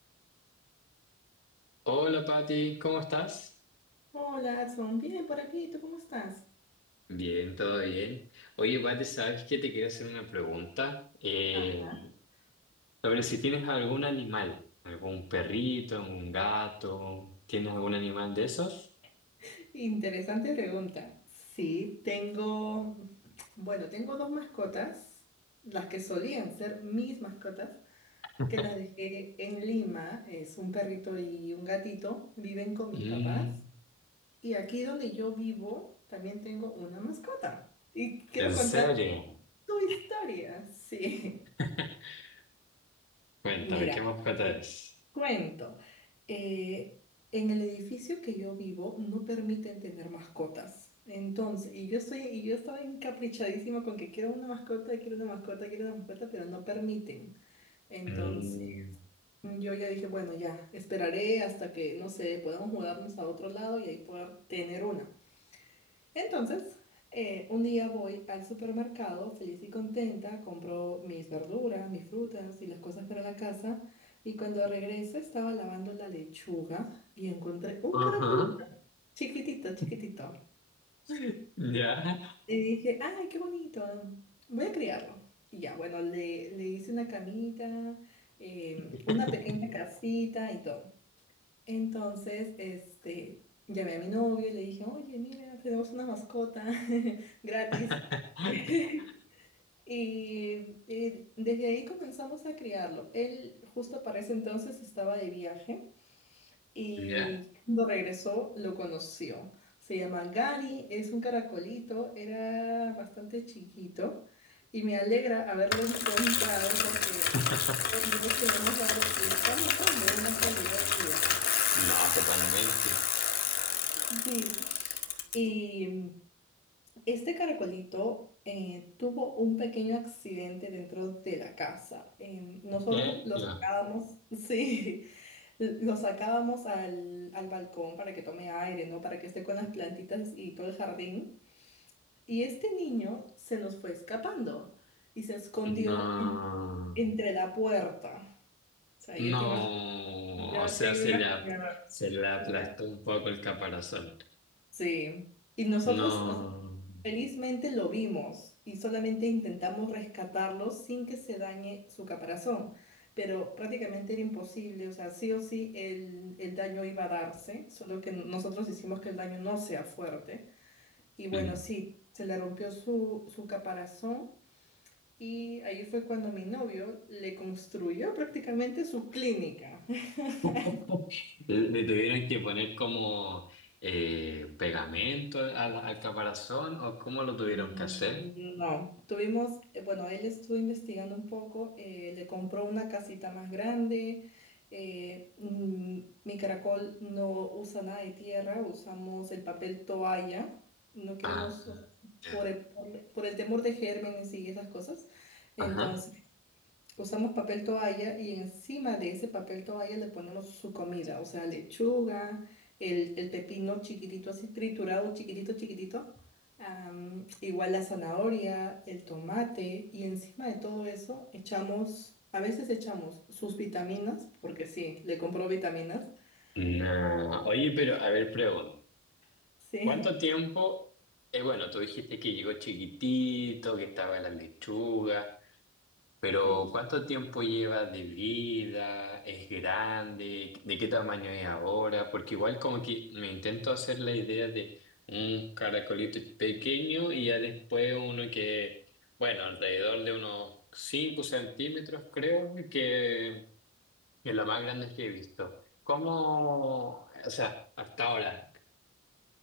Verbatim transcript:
Hola Patti, ¿cómo estás? Hola, Adson. Bien, por aquí. ¿Tú cómo estás? Bien, todo bien. Oye, Patti, ¿sabes qué? Te quiero hacer una pregunta Ajá. eh, sobre si tienes algún animal, algún perrito, un gato, ¿tienes algún animal de esos? Interesante pregunta. Sí, tengo, bueno, tengo dos mascotas, las que solían ser mis mascotas, que las dejé en Lima. Es un perrito y un gatito. Viven con mis papás. Mm, Y aquí donde yo vivo, también tengo una mascota. Y quiero ¿en contarte serio? tu historia. Sí. Cuéntame, ¿qué Mira, mascota es? cuento. Eh, en el edificio que yo vivo no permiten tener mascotas. Entonces, y yo estoy, y yo estaba encaprichadísima con que quiero una mascota, quiero una mascota, quiero una mascota, pero no permiten. Entonces, Mm, yo ya dije, bueno, ya, esperaré hasta que, no sé, podamos mudarnos a otro lado y ahí poder tener una. Entonces, eh, un día voy al supermercado feliz y contenta, compro mis verduras, mis frutas y las cosas para la casa, y cuando regreso estaba lavando la lechuga y encontré un caracolito, ajá, chiquitito, chiquitito. ya. Y dije, ay, qué bonito, voy a criarlo. Y ya, bueno, le, le hice una camita, eh, una pequeña casita y todo. Entonces, este, llamé a mi novio y le dije, oye, mira, tenemos una mascota gratis. Y, y desde ahí comenzamos a criarlo. Él justo para ese entonces estaba de viaje Ya. y cuando regresó lo conoció. Se llama Gary, es un caracolito, era bastante chiquito y me alegra haberlo encontrado porque los dos que hemos dado le estamos dando una calidad de vida. No, totalmente. Sí. Y este caracolito eh, tuvo un pequeño accidente dentro de la casa. Eh, nosotros ¿Qué? lo Ya. sacábamos, sí, lo sacábamos al, al balcón para que tome aire, ¿no? Para que esté con las plantitas y todo el jardín. Y este niño se nos fue escapando y se escondió en- No. entre la puerta. O sea, ya te imaginas, No, o ya te sea, se le, imaginas. se le aplastó un poco el caparazón. Sí. Y nosotros, No, felizmente lo vimos y solamente intentamos rescatarlo sin que se dañe su caparazón, pero prácticamente era imposible, o sea, sí o sí el, el daño iba a darse, solo que nosotros hicimos que el daño no sea fuerte. Y bueno, mm, sí, se le rompió su, su caparazón y ahí fue cuando mi novio le construyó prácticamente su clínica. le, le tuvieron que poner como eh, pegamento al, al caparazón o cómo lo tuvieron que hacer. Mm, No, tuvimos, eh, bueno, él estuvo investigando un poco, eh, le compró una casita más grande. eh, mm, mi caracol no usa nada de tierra, usamos el papel toalla, no queremos, Ah, por ya. el, por el temor de gérmenes y esas cosas. Ajá. Entonces, usamos papel toalla y encima de ese papel toalla le ponemos su comida, o sea, lechuga, el, el pepino chiquitito, así triturado, chiquitito, chiquitito, am, igual la zanahoria, el tomate, y encima de todo eso echamos, a veces echamos sus vitaminas, porque sí, le compró vitaminas, No. Oye, pero a ver, pregunta. ¿Cuánto sí. tiempo? Eh, bueno, tú dijiste que llegó chiquitito, que estaba en la lechuga. Pero Sí. ¿cuánto tiempo lleva de vida? ¿Es grande? ¿De qué tamaño es ahora? Porque igual como que me intento hacer la idea de un caracolito pequeño y ya después uno que, bueno, alrededor de unos cinco centímetros creo que es lo más grande que he visto. ¿Cómo? O sea, hasta ahora.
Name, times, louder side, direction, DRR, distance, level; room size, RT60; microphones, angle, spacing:
voice 1, 1.9-3.5 7.1-11.0 11.2-12.1 13.0-14.6 14.8-18.9 28.4-28.6 32.9-33.7 38.4-39.2 41.6-42.3 43.4-44.9 58.1-59.0 77.9-78.5 81.1-82.3 97.7-98.6 107.0-107.4 117.3-117.8 121.7-123.0 132.9-133.6 145.7-147.0 149.2-151.4 151.9-154.1 155.9-157.0 171.3-171.6 180.4-188.2 201.2-201.8 202.2-202.4 205.6-205.9 226.6-228.7 229.9-230.8 231.3-235.3 236.2-244.7 245.1-248.7 249.2-253.4 254.2-255.5 255.9-258.6, left 2 dB, 90° left, 5 dB, 2.2 m, -32 dB
voice 2, 4.1-6.4 11.5-12.0 19.4-21.2 21.5-23.1 23.6-25.0 25.6-27.7 28.5-33.4 34.4-37.6 37.9-39.1 39.7-41.4 43.6-43.9 44.4-44.5 45.1-46.0 46.3-46.9 47.3-50.7 51.1-57.3 57.9-58.4 59.4-65.1 66.1-66.7 67.1-78.4 79.2-80.3 82.5-85.2 85.5-88.0 88.4-90.9 91.7-93.4 93.7-97.9 98.5-99.5 99.9-105.8 106.4-106.5 106.8-109.5 109.9-114.2 114.7-117.3 117.9-121.3 123.9-125.0 125.3-126.1 127.1-141.3 142.3-144.7 145.2-146.3 146.6-146.7 147.0-148.3 149.1-149.6 150.4-151.7 152.4-152.7 154.8-155.2 155.6-156.3 157.0-170.4 171.2-171.8 172.1-174.3 175.2-180.8 187.4-200.5 200.9-201.6 202.3-206.0 207.0-216.1 216.6-226.1 229.7-230.0 236.4-236.7, left 1 dB, 35° left, 0 dB, 4.5 m, -36 dB
Bicycle, 115.7-125.3, left 8 dB, 55° left, 2.0 m, -29 dB
22.5 x 11.5 x 4.4 m, 0.40 s
head